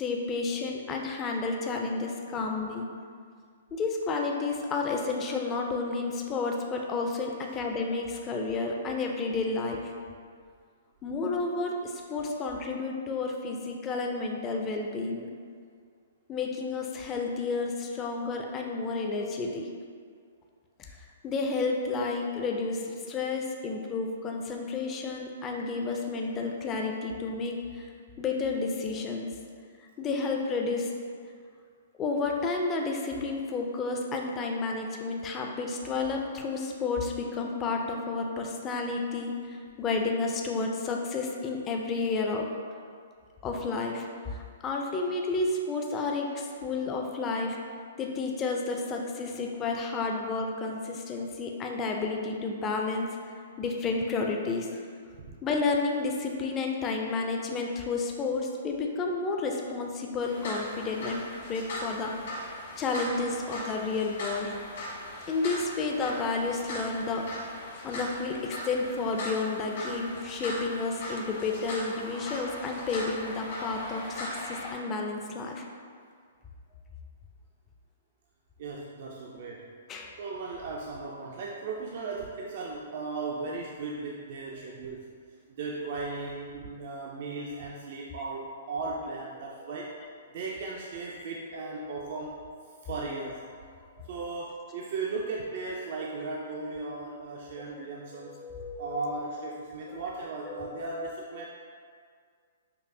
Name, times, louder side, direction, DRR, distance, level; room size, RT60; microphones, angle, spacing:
voice 1, 0.0-2.9 3.7-9.9 11.0-15.3 16.3-19.7 20.9-27.9 28.2-29.3 29.8-30.9 32.0-42.5 43.4-47.6 48.0-54.8 55.4-62.1 62.8-64.5 65.3-67.5 67.8-75.6 79.9-80.1 91.7-92.0 94.0-94.1 97.7-97.8 98.2-99.2 100.5-101.1 101.4-101.5, left 3 dB, 25° left, 1 dB, 0.3 m, -31 dB
sound 1, 60.2-74.7, left 1 dB, 65° left, 1.2 m, -39 dB
voice 2, 78.6-79.6 80.2-85.1 85.6-89.9 90.3-92.4 92.8-93.4 94.0-98.4 98.8-101.5, right 3 dB, 55° right, -2 dB, 0.3 m, -36 dB
5.3 x 2.0 x 2.6 m, 2.1 s
hypercardioid pair, 140°, 0 cm